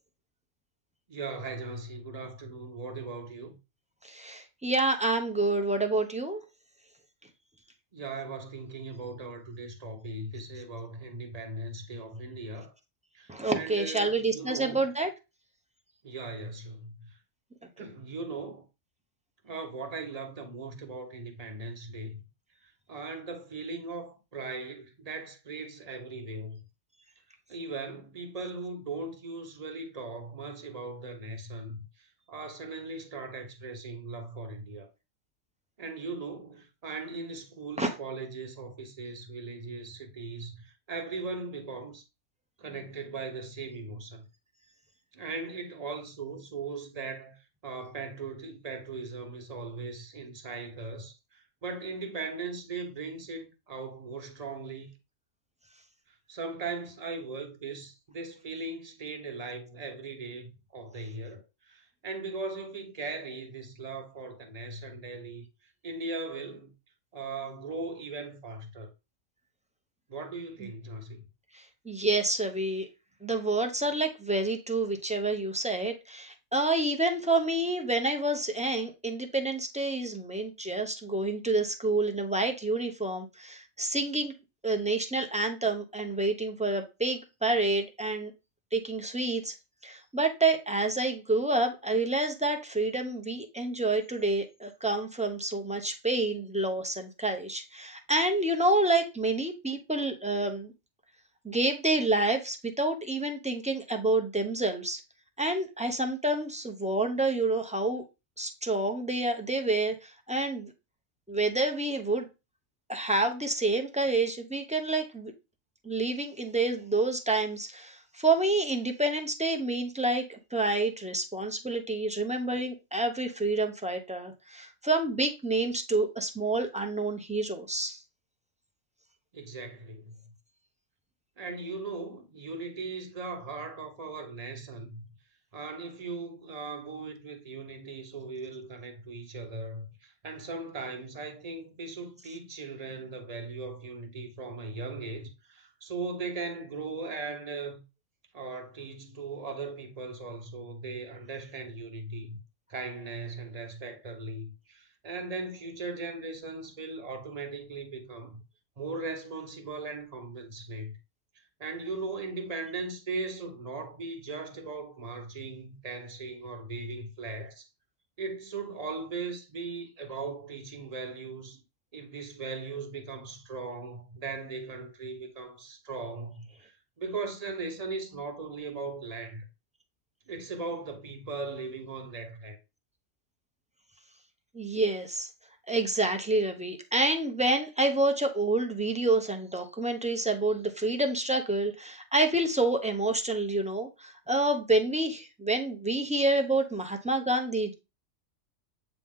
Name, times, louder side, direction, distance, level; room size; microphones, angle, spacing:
voice 1, 1.1-3.5 7.9-12.7 13.1-14.8 16.0-17.2 17.8-18.6 19.4-22.2 22.6-26.6 27.5-34.9 35.8-42.0 42.6-44.3 45.1-54.9 56.3-65.5 65.8-66.7 67.1-68.9 70.1-71.2 129.3-130.1 131.4-135.0 135.5-147.8 148.3-152.4 152.7-158.4 158.8-161.0 161.6-167.7 168.2-171.6 171.9-179.5 180.3-182.6, right 3 dB, 30° right, 1.1 m, -38 dB
voice 2, 4.0-6.4 13.3-15.1 37.8-37.9 71.9-72.9 73.2-84.3 84.6-88.3 88.7-89.5 89.8-100.7 101.4-105.0 105.4-108.0 108.4-110.7 111.3-112.3 112.9-115.3 115.8-128.0 184.5-185.3 185.7-197.7, right 2 dB, 5° right, 0.6 m, -28 dB
8.4 x 3.1 x 3.6 m
omnidirectional pair, 1.4 m